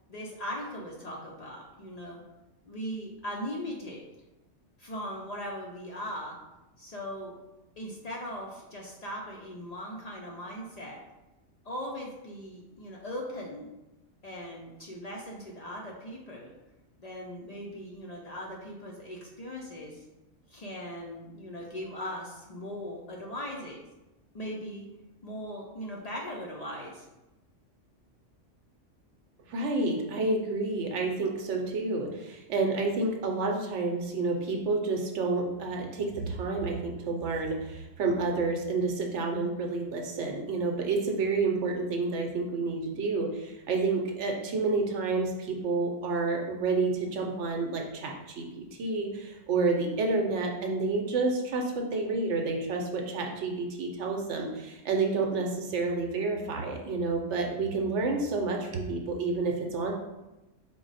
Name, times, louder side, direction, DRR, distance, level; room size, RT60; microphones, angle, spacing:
voice 1, 0.1-2.2 2.6-4.0 4.8-6.4 6.8-7.3 7.8-11.0 11.6-13.7 14.2-16.5 17.0-20.1 20.5-23.8 24.3-24.9 25.2-27.1, equal, 55° left, -2 dB, 0.4 m, -39 dB
voice 2, 29.5-59.9, right 3 dB, 75° right, 2 dB, 0.9 m, -29 dB
4.4 x 2.0 x 4.0 m, 0.99 s
omnidirectional pair, 1.3 m